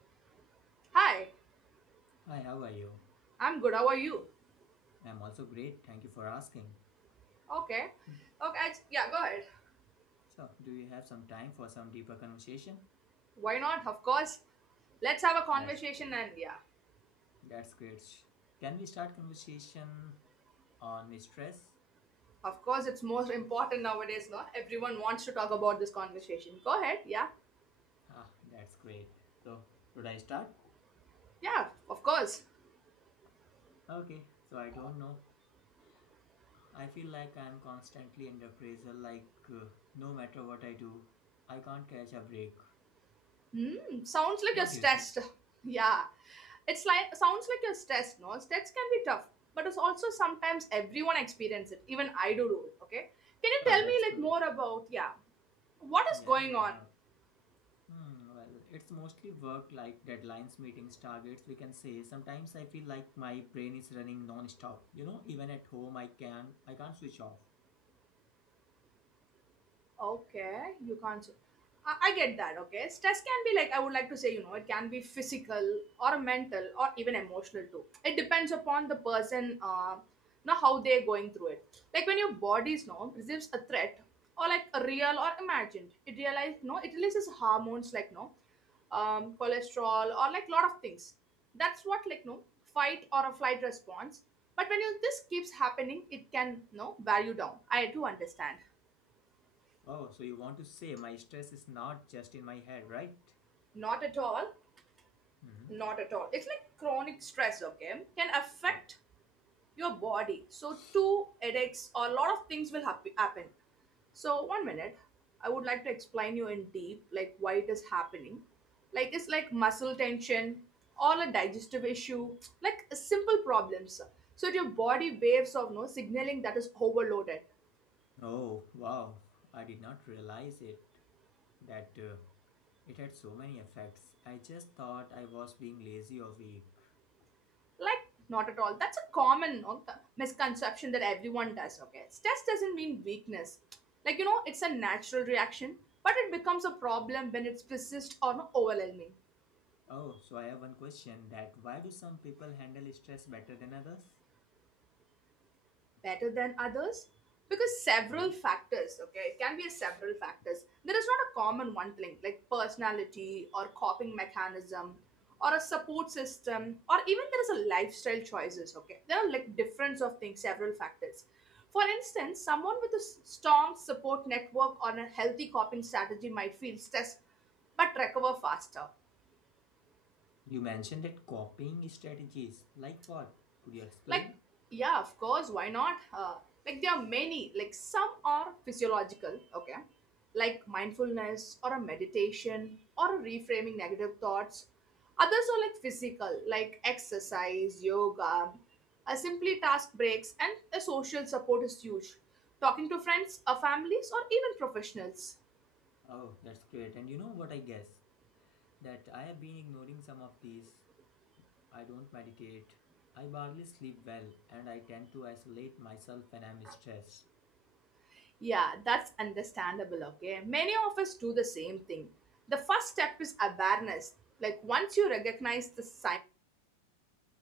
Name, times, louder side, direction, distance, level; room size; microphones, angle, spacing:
voice 1, 0.9-1.3 3.4-4.2 7.5-7.9 8.4-9.5 13.4-14.4 15.0-16.6 22.4-27.3 31.4-32.4 43.5-45.3 45.6-49.2 49.6-53.1 53.4-55.2 55.8-56.8 70.0-71.2 71.8-80.0 80.4-81.6 81.9-83.9 84.4-88.3 88.9-91.1 91.5-92.4 92.8-94.2 94.6-98.6 103.7-104.5 105.7-108.8 109.8-113.5 114.2-114.9 115.4-118.4 118.9-120.6 121.0-122.3 122.6-124.1 124.4-127.4 137.8-138.0 138.3-143.5 144.0-145.8 146.0-149.1 156.0-157.0 157.5-160.6 160.8-165.0 165.4-171.1 171.7-177.1 177.8-178.9 184.1-184.3 184.7-186.4 186.7-189.8 190.3-194.6 195.2-198.5 199.1-202.1 202.6-205.3 216.6-216.8 218.4-222.1 222.5-224.1 224.4-226.2, right 5 dB, 15° right, 0.4 m, -33 dB
voice 2, 2.2-3.1 5.0-6.8 8.1-8.2 10.4-12.9 15.5-15.7 16.0-16.2 17.4-18.2 18.6-20.2 20.8-21.7 28.1-29.2 29.4-30.7 33.9-35.2 35.9-36.0 36.5-41.1 41.5-42.7 44.5-45.0 53.6-54.3 56.1-56.9 57.9-67.4 99.8-103.2 105.4-105.8 108.7-108.8 110.7-111.0 128.2-130.8 131.6-132.3 132.9-136.9 149.9-154.1 158.1-158.3 159.7-160.0 180.5-183.4 183.6-184.3 206.0-208.0 208.8-210.8 211.4-211.5 211.7-212.8 213.1-217.2, left 8 dB, 40° left, 0.5 m, -46 dB
3.4 x 2.2 x 3.6 m
figure-of-eight pair, 90°, 0 cm